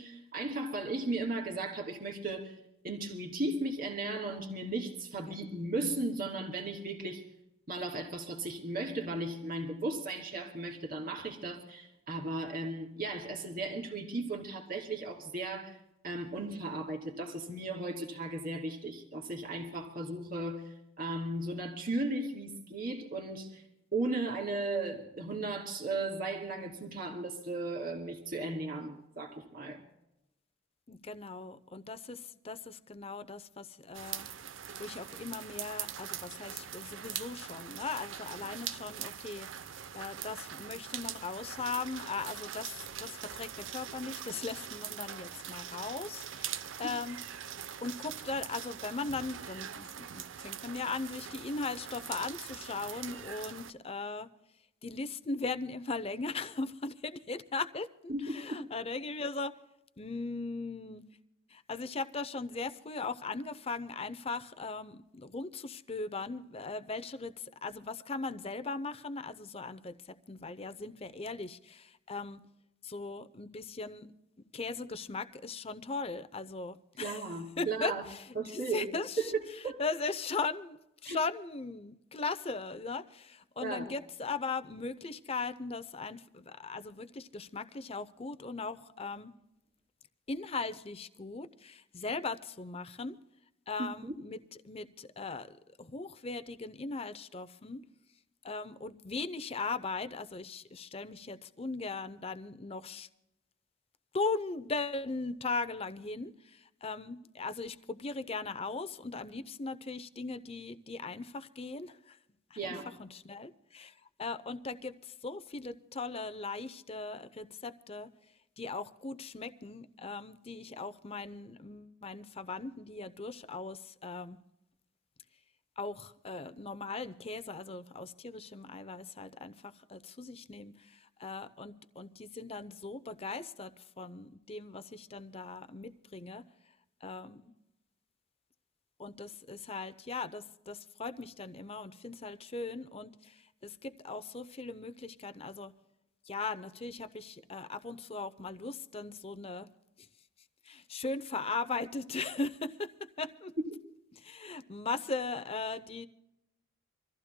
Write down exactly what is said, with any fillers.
Einfach, weil ich mir immer gesagt habe, ich möchte intuitiv mich ernähren und mir nichts verbieten müssen, sondern wenn ich wirklich mal auf etwas verzichten möchte, weil ich mein Bewusstsein schärfen möchte, dann mache ich das. Aber ähm, ja, ich esse sehr intuitiv und tatsächlich auch sehr ähm, unverarbeitet. Das ist mir heutzutage sehr wichtig, dass ich einfach versuche, ähm, so natürlich wie es geht und ohne eine hundert äh, Seiten lange Zutatenliste äh, mich zu ernähren, sag ich mal. Genau, und das ist, das ist genau das, was äh, wo ich auch immer mehr, also was heißt sowieso schon, ne? Also alleine schon, okay, äh, das möchte man raushaben, äh, also das, das verträgt der Körper nicht, das lässt man dann jetzt mal raus. Ähm, und guckt dann, also wenn man dann, dann fängt man ja an, sich die Inhaltsstoffe anzuschauen und äh, die Listen werden immer länger von den Inhalten. Da denke ich mir so, also ich habe da schon sehr früh auch angefangen, einfach ähm, rumzustöbern, äh, welche Rez also was kann man selber machen, also so an Rezepten, weil ja, sind wir ehrlich, ähm, so ein bisschen Käsegeschmack ist schon toll, also ja, klar, das ist, das ist schon, schon klasse, ne? Und ja. Dann gibt es aber Möglichkeiten, das einfach, also wirklich geschmacklich auch gut und auch ähm, inhaltlich gut selber zu machen, ähm, mhm. mit, mit äh, hochwertigen Inhaltsstoffen ähm, und wenig Arbeit. Also ich stelle mich jetzt ungern dann noch Stunden, tagelang hin. Ähm, also ich probiere gerne aus und am liebsten natürlich Dinge, die, die einfach gehen, ja. einfach und schnell. Äh, und da gibt es so viele tolle, leichte Rezepte, die auch gut schmecken, ähm, die ich auch meinen, meinen Verwandten, die ja durchaus ähm, auch äh, normalen Käse, also aus tierischem Eiweiß halt einfach äh, zu sich nehmen. Äh, und, und die sind dann so begeistert von dem, was ich dann da mitbringe. Ähm, und das ist halt, ja, das, das freut mich dann immer und finde es halt schön. Und es gibt auch so viele Möglichkeiten, also ja, natürlich habe ich äh, ab und zu auch mal Lust, dann so eine schön verarbeitete Masse, äh, die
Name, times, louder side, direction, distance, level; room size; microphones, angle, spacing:
voice 1, 0.0-2.6 2.8-7.2 7.7-15.8 16.0-23.6 23.9-29.8 46.8-46.9 58.1-58.6 77.0-78.0 78.4-79.3 79.6-79.8 81.0-81.2 83.6-83.9 93.8-94.1 112.6-112.9 153.7-153.8, right 2 dB, 45° right, 2.5 m, -36 dB
voice 2, 30.9-34.3 34.8-39.5 39.9-47.2 47.8-54.3 54.8-59.5 60.0-61.0 61.5-70.0 70.3-72.4 72.8-74.1 74.5-77.3 77.6-79.3 79.8-89.3 90.3-93.1 93.7-94.4 94.6-97.8 98.4-103.1 104.1-112.2 112.5-113.9 114.2-118.1 118.6-124.4 125.8-136.4 137.0-137.5 139.0-145.7 146.3-149.7 150.6-152.9 153.2-153.5 154.2-156.1, left 3 dB, 30° left, 0.6 m, -39 dB
sound 1, 33.9-53.7, right 9 dB, 75° right, 0.7 m, -43 dB
27.0 x 15.0 x 2.2 m
head